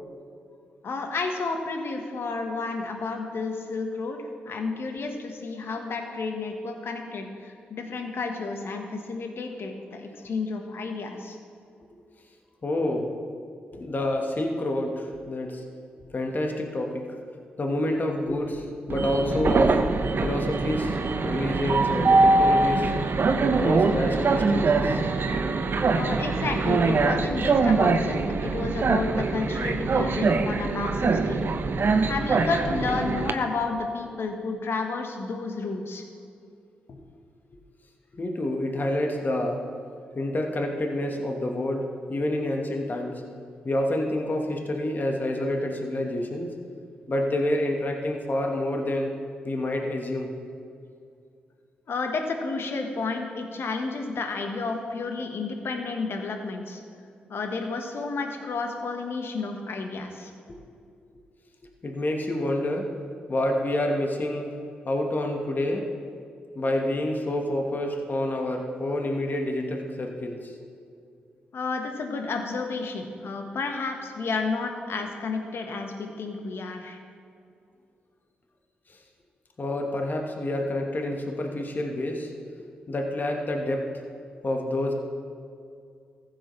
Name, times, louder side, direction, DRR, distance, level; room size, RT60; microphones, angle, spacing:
voice 1, 0.8-4.2 4.5-11.4 25.9-31.5 32.1-36.0 36.9-37.0 51.9-56.8 57.3-60.3 71.5-77.0, left 4 dB, 65° left, 4 dB, 1.2 m, -31 dB
voice 2, 12.6-13.1 13.7-15.6 16.1-17.1 17.6-19.8 20.2-22.9 23.4-25.0 38.1-39.6 40.1-43.2 43.6-46.5 47.1-49.1 49.4-50.3 60.5-60.6 61.8-62.9 63.3-64.5 64.8-65.8 66.5-70.5 79.6-82.3 82.9-83.8 84.4-84.9, left 1 dB, 45° left, 2 dB, 1.3 m, -28 dB
Train, 18.9-33.3, right 3 dB, 55° right, 0.7 m, -23 dB
15.0 x 7.9 x 3.2 m, 2.4 s
hypercardioid pair, 40°, 4 cm